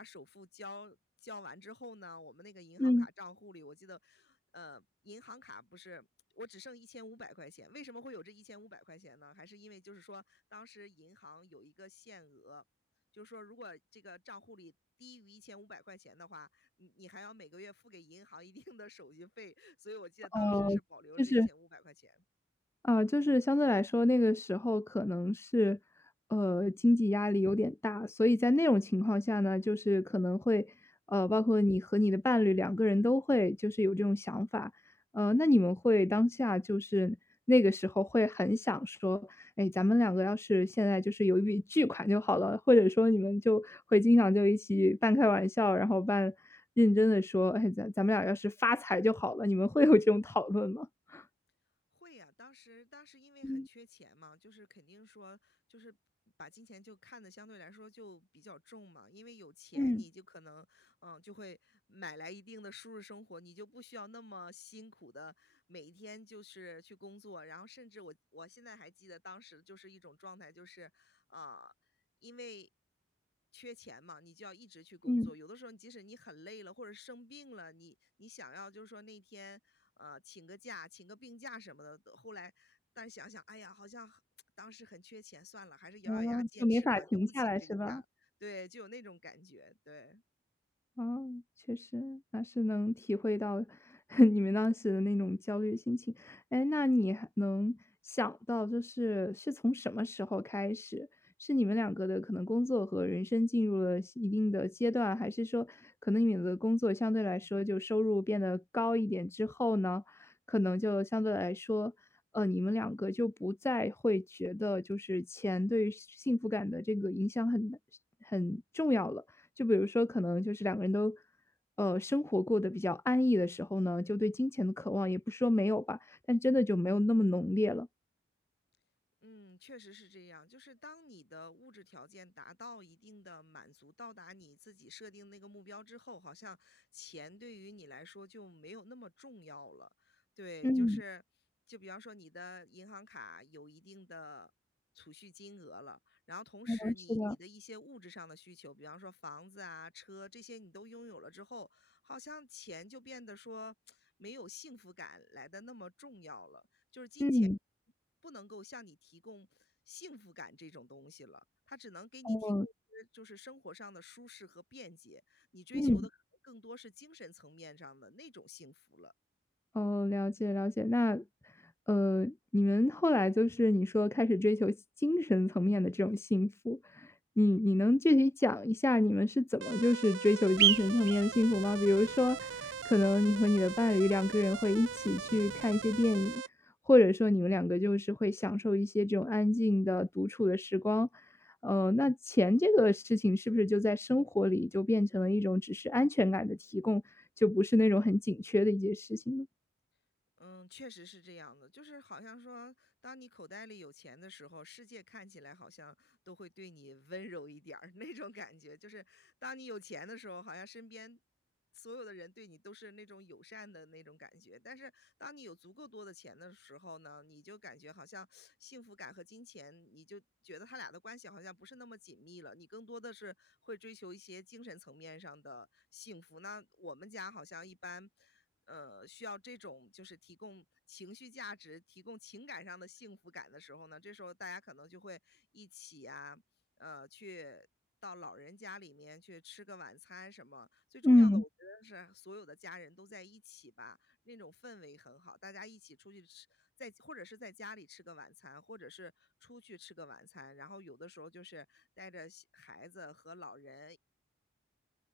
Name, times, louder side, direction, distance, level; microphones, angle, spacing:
voice 1, 0.0-6.1 6.3-12.6 13.1-14.7 15.0-22.2 51.9-56.0 56.4-71.7 72.2-72.7 73.5-84.2 84.6-90.2 129.2-141.2 141.7-144.5 144.9-156.6 156.9-157.5 158.2-159.5 159.9-166.1 166.4-169.1 200.4-211.2 211.7-236.4 236.8-237.7 238.0-254.0, left 3 dB, 55° left, 4.4 m, -50 dB
voice 2, 20.3-20.8 21.2-21.5 22.8-25.8 26.3-30.7 31.1-34.7 35.1-37.2 37.5-51.2 53.4-53.7 59.8-60.0 75.0-75.3 86.1-88.0 91.0-91.4 91.7-97.8 98.0-101.1 101.4-111.9 112.3-117.8 118.2-119.2 119.6-121.2 121.8-127.9 140.6-141.0 146.7-147.4 157.2-157.6 162.2-162.7 165.7-166.1 169.7-171.2 171.9-186.4 186.9-199.5 241.0-241.4, left 1 dB, 15° left, 0.3 m, -29 dB
sound 1, 179.6-186.5, right 7 dB, 85° right, 0.6 m, -41 dB
sound 2, 180.5-186.4, right 12 dB, 55° right, 1.9 m, -36 dB
head